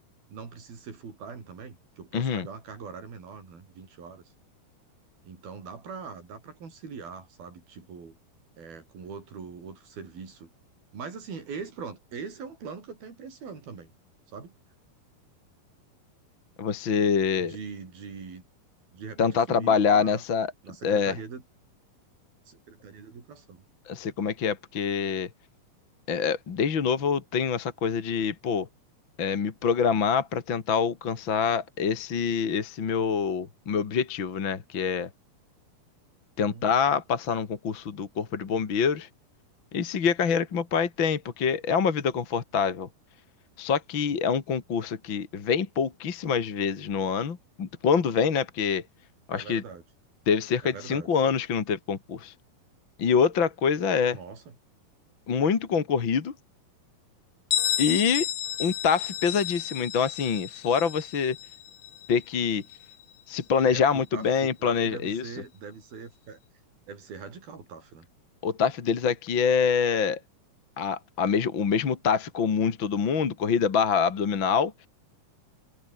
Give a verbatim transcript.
não precisa ser full time também, que eu posso uhum. pegar uma carga horária menor, né? vinte horas. Então dá pra, dá pra conciliar, sabe? Tipo, é, com outro, outro serviço. Mas assim, esse pronto, esse é um plano que eu tenho pra esse ano também, sabe? Você De, de, de tentar trabalhar na, nessa. na Secretaria, é, da, Secretaria da Educação. Eu sei como é que é, porque é, desde novo eu tenho essa coisa de, pô, é, me programar pra tentar alcançar esse, esse meu, meu objetivo, né? Que é tentar passar num concurso do Corpo de Bombeiros e seguir a carreira que meu pai tem, porque é uma vida confortável. Só que é um concurso que vem pouquíssimas vezes no ano. Quando vem, né? Porque É acho que verdade, teve é cerca de cinco verdade. anos que não teve concurso. E outra coisa é Nossa, muito concorrido e um T A F pesadíssimo. Então, assim, fora você ter que se é, planejar o muito TAF, bem, o TAF planejar deve isso. ser, deve ser, é, deve ser radical o TAF, né? O T A F deles aqui é a, a mes- o mesmo T A F comum de todo mundo, corrida barra abdominal,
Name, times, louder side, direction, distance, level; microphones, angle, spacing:
voice 1, 0.3-4.2 5.2-8.2 8.6-10.5 10.9-13.9 14.3-14.5 17.4-18.4 18.9-20.2 20.6-21.4 22.5-23.7 36.4-36.6 49.3-49.8 50.6-51.2 54.1-54.6 63.7-66.4 66.9-68.1, right 5 dB, 80° right, 7.3 m, -42 dB
voice 2, 2.1-2.5 16.6-17.6 19.2-20.5 20.8-21.1 23.9-25.3 26.1-28.7 29.2-35.1 36.4-39.1 39.7-42.9 43.6-48.8 49.3-49.6 50.3-52.3 53.0-54.2 55.3-56.3 57.8-58.3 58.6-61.4 62.1-62.6 63.3-65.2 68.4-70.2 70.8-74.7, left 6 dB, 40° left, 2.4 m, -25 dB
Bell, 57.5-63.0, left 11 dB, 65° left, 2.9 m, -32 dB
omnidirectional pair, 4.3 m